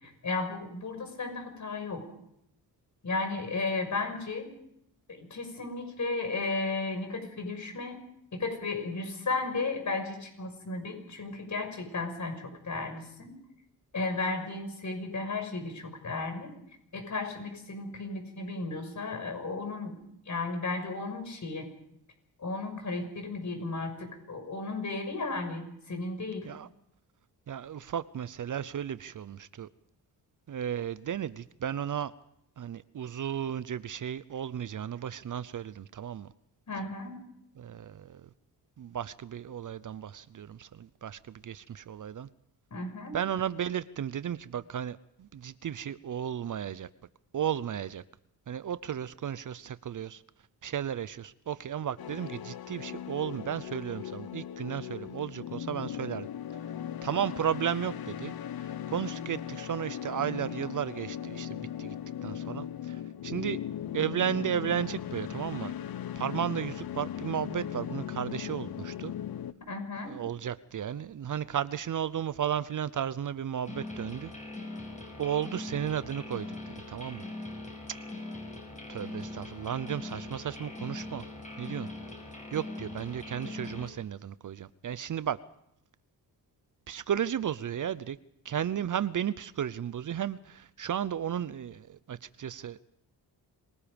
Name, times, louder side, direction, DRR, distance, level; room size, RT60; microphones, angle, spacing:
voice 1, 0.0-2.1 3.0-4.6 5.1-8.0 8.3-13.4 13.9-16.5 16.9-20.0 20.3-21.7 22.4-26.5 36.7-37.2 42.7-43.2 69.7-70.2, left 3 dB, 45° left, 5 dB, 6.2 m, -34 dB
voice 2, 27.5-29.7 30.5-32.1 32.6-36.3 37.6-38.3 38.8-42.3 43.1-46.9 47.3-48.0 48.5-50.2 50.6-56.3 57.0-58.3 58.6-61.9 62.2-63.6 63.9-65.7 66.2-69.1 70.0-74.3 75.2-77.2 78.9-81.3 81.6-81.9 82.5-85.4 86.9-88.2 88.4-92.9, right 9 dB, 50° right, 17 dB, 0.7 m, -34 dB
sound 1, 52.0-69.5, left 10 dB, 65° left, 0.9 m, -38 dB
sound 2, 73.6-83.9, left 2 dB, 20° left, 6.1 m, -41 dB
27.0 x 18.0 x 5.2 m, 0.75 s
cardioid pair, 85°, 40 cm